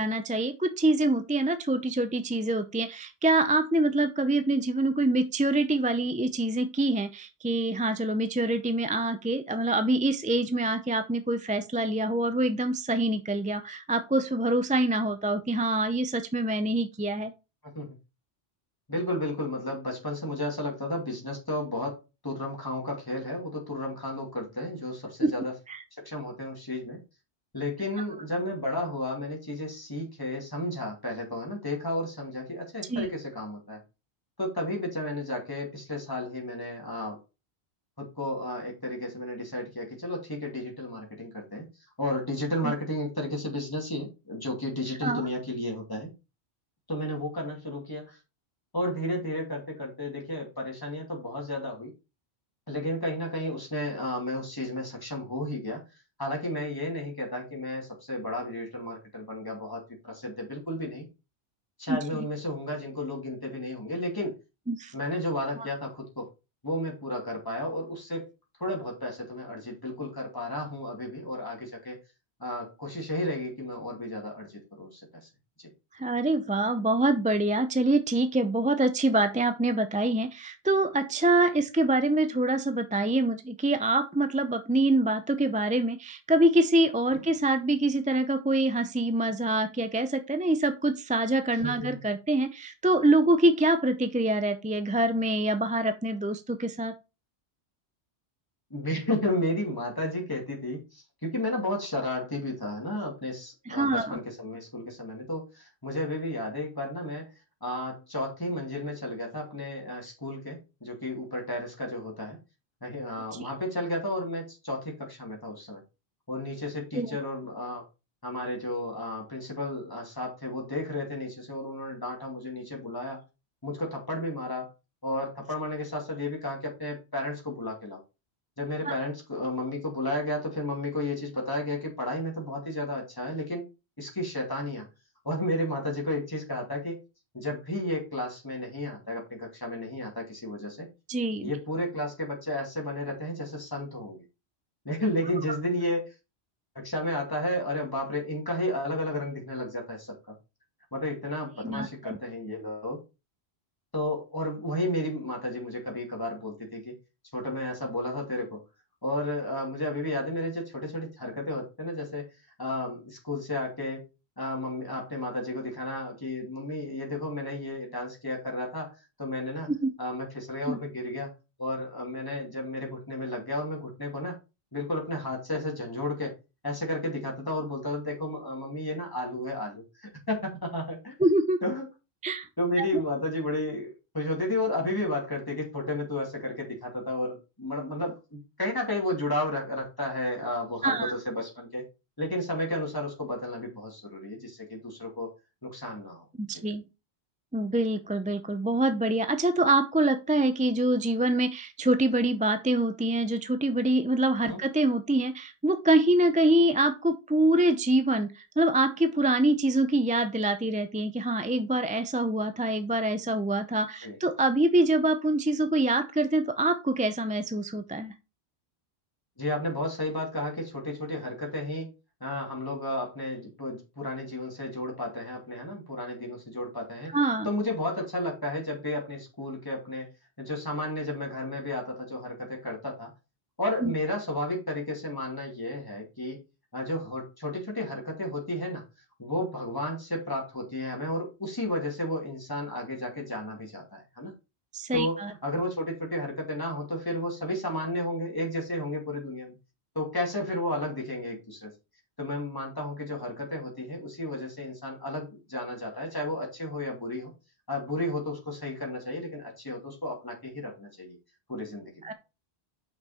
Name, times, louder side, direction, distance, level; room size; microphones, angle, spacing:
voice 1, 0.0-17.3 25.2-25.3 25.7-25.8 32.9-33.1 42.6-42.7 45.0-45.3 61.9-62.0 64.7-64.9 65.6-65.7 75.9-96.9 103.7-104.2 113.3-113.4 116.9-117.1 128.8-129.0 141.1-141.5 151.6-152.2 169.7-169.9 170.7-170.8 181.2-181.6 182.2-182.5 182.8-182.9 190.8-191.1 196.4-196.8 197.5-218.1 227.1-227.5 233.8-233.9 244.7-245.3 262.0-262.1, right 1 dB, 10° right, 0.4 m, -25 dB
voice 2, 18.9-25.5 26.0-27.0 27.5-33.8 34.4-37.2 38.0-41.7 42.0-46.1 46.9-48.2 48.7-51.9 52.7-55.8 56.2-61.1 61.8-64.4 64.9-66.3 66.6-68.3 68.6-72.0 72.4-75.0 75.6-75.7 87.1-87.2 91.6-92.0 98.7-107.3 107.6-112.4 112.8-115.8 116.3-117.9 118.2-123.2 123.6-124.7 125.0-128.0 128.6-133.6 134.0-134.9 135.2-137.0 137.3-140.9 141.4-144.2 144.8-146.0 146.7-150.3 150.9-153.0 153.9-157.0 157.3-158.6 159.0-162.3 162.6-164.0 164.4-169.7 170.0-171.3 171.6-174.4 174.7-176.3 176.6-181.2 181.6-181.8 182.6-191.8 192.2-195.3 195.6-196.6 204.5-204.6 214.0-214.2 219.4-221.9 222.2-227.1 227.4-230.1 230.4-233.1 233.6-236.4 236.7-238.8 239.2-244.3 244.9-249.6 249.9-251.7 252.2-257.3 257.7-261.2 261.5-261.9, left 1 dB, 20° left, 2.6 m, -32 dB
6.0 x 5.8 x 4.2 m
omnidirectional pair, 1.1 m